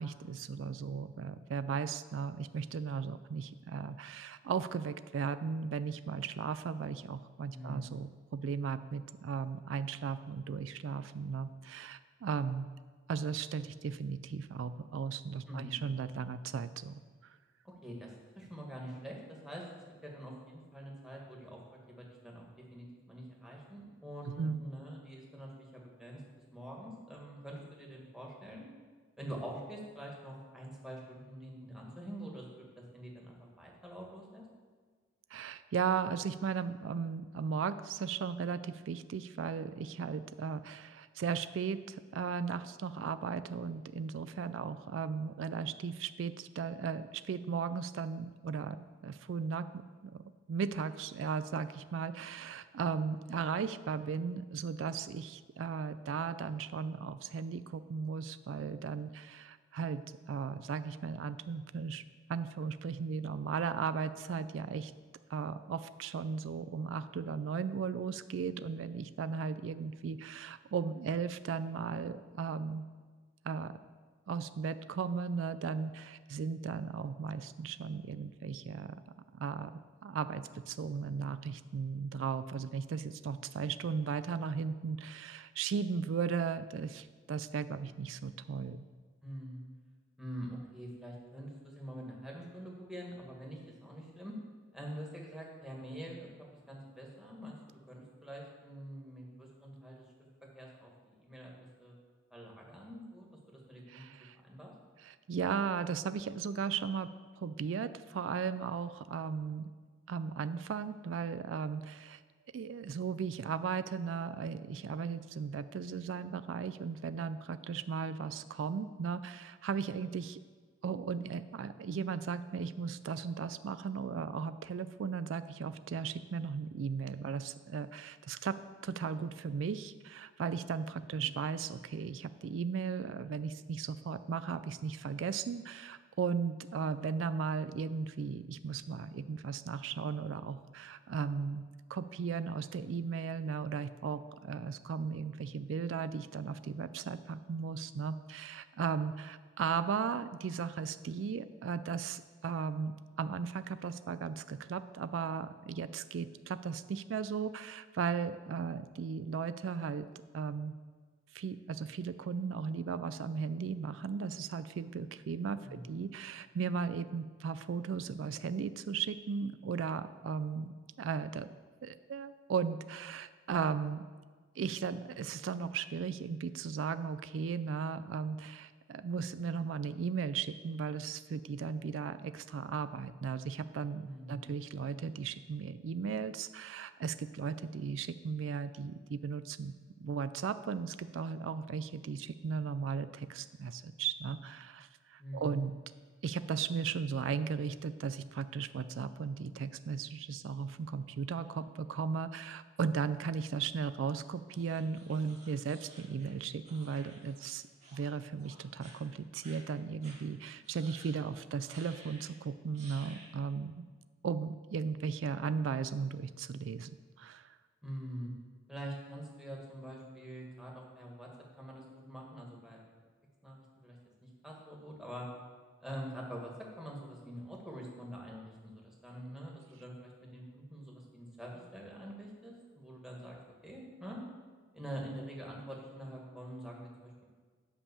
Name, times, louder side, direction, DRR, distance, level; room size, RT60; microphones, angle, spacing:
voice 1, 0.0-12.7 13.1-17.4 24.4-24.6 35.3-50.2 50.5-60.0 60.3-62.0 62.3-64.9 65.3-72.9 73.4-73.7 74.3-79.0 79.3-79.7 80.0-88.9 103.9-104.4 105.0-107.1 107.4-109.7 110.1-112.2 112.5-120.4 120.8-160.1 160.3-160.8 161.3-170.7 171.0-171.5 171.8-174.0 174.6-195.8 196.2-207.6 207.9-213.8 214.2-216.9 217.2-217.6, right 6 dB, 90° right, 13 dB, 0.3 m, -36 dB
voice 2, 7.5-7.9 15.5-15.9 17.6-19.6 20.0-26.2 26.5-28.6 29.2-34.4 89.2-89.6 90.2-94.3 94.7-96.3 96.7-97.6 97.9-100.1 100.5-101.5 101.8-102.0 102.3-104.1 104.4-104.7 131.1-131.3 165.6-165.9 184.0-184.4 195.2-195.7 217.8-218.3 218.7-221.3 221.6-222.8 223.4-225.3 225.8-226.5 226.8-233.4 233.6-234.2 234.7-237.2, equal, 5° right, -3 dB, 1.7 m, -45 dB
sound 1, 204.5-207.5 207.8-208.1 208.4-208.9 209.4-209.6 210.0-210.2 210.6-211.2 211.6-212.3 212.7-213.3, right 3 dB, 35° right, 2.1 m, -55 dB
9.7 x 5.5 x 7.0 m, 1.5 s
head